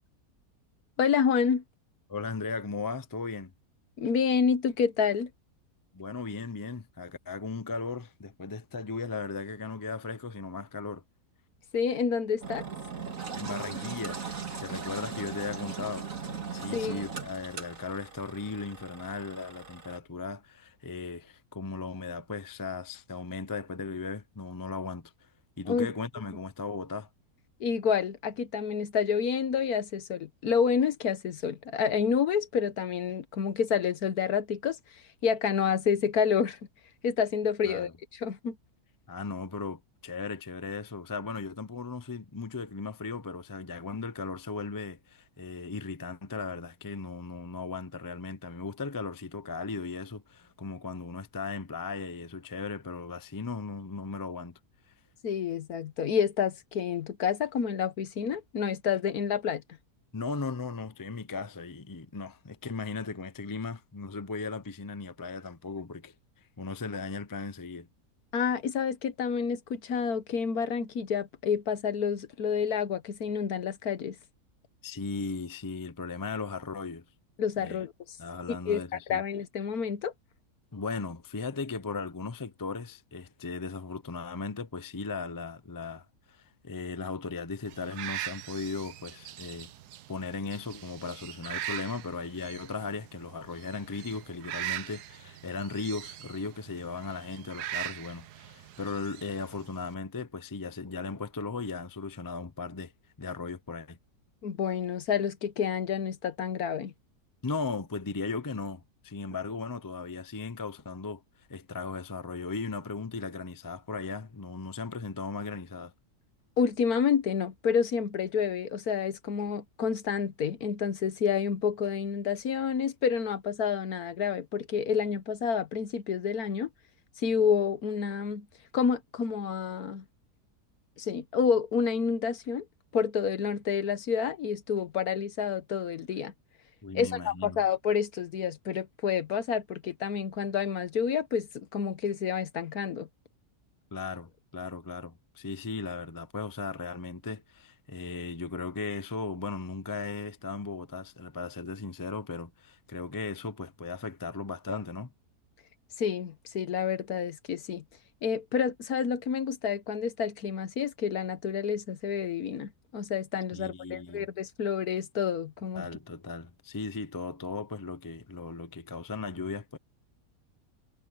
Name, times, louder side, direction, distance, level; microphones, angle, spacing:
voice 1, 1.0-1.6 4.0-5.3 11.7-12.7 16.7-17.0 25.7-25.9 27.6-36.6 37.0-37.9 38.2-38.6 55.2-59.6 68.3-74.2 77.4-78.2 78.7-78.8 79.1-80.1 104.4-106.9 116.6-126.7 127.2-128.5 128.7-130.0 131.0-132.7 132.9-136.3 136.9-143.1 156.0-157.8 158.2-165.9, left 7 dB, 70° left, 1.5 m, -29 dB
voice 2, 2.1-3.5 5.9-11.0 13.4-16.1 16.5-25.1 25.6-27.1 37.6-37.9 39.1-54.6 60.1-66.1 66.6-67.9 74.8-77.0 77.6-77.8 78.2-79.2 80.7-89.7 90.1-102.9 103.2-104.0 107.4-111.2 111.5-115.9 136.8-137.6 143.9-155.1 163.5-164.3 165.7-169.8, left 4 dB, 20° left, 0.5 m, -37 dB
Engine, 12.4-20.0, right 5 dB, 55° right, 2.6 m, -39 dB
sound 1, 87.7-99.9, right 12 dB, 80° right, 1.3 m, -41 dB
omnidirectional pair, 1.7 m